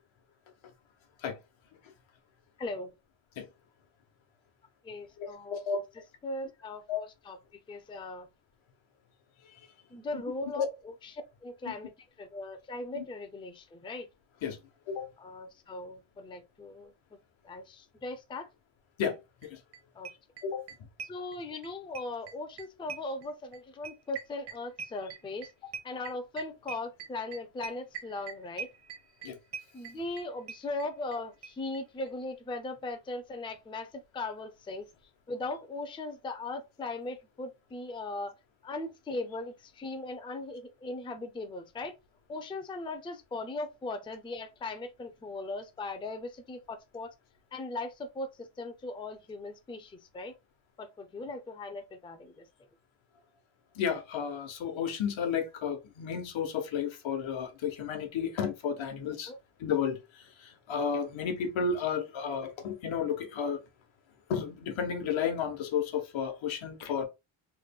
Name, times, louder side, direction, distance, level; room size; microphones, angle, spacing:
voice 1, 2.6-2.9 4.8-5.6 6.2-8.3 9.9-10.7 11.0-11.1 11.4-14.1 15.2-16.9 17.4-18.5 20.0-20.1 21.0-25.5 25.8-28.7 29.7-34.9 35.3-38.3 38.6-42.0 42.3-47.1 47.5-50.3 50.8-52.5 59.3-59.4, left 2 dB, 10° left, 0.4 m, -39 dB
sound 1, 19.4-19.5 19.7-19.8 20.0-21.7 21.9-31.2 31.4-31.5 31.7-31.8 32.1-32.2, right 6 dB, 60° right, 0.9 m, -42 dB
voice 2, 53.8-59.3 59.6-60.0 60.4-63.6 64.3-67.1, left 7 dB, 75° left, 1.0 m, -32 dB
3.2 x 2.1 x 3.4 m
wide cardioid pair, 145°, 46 cm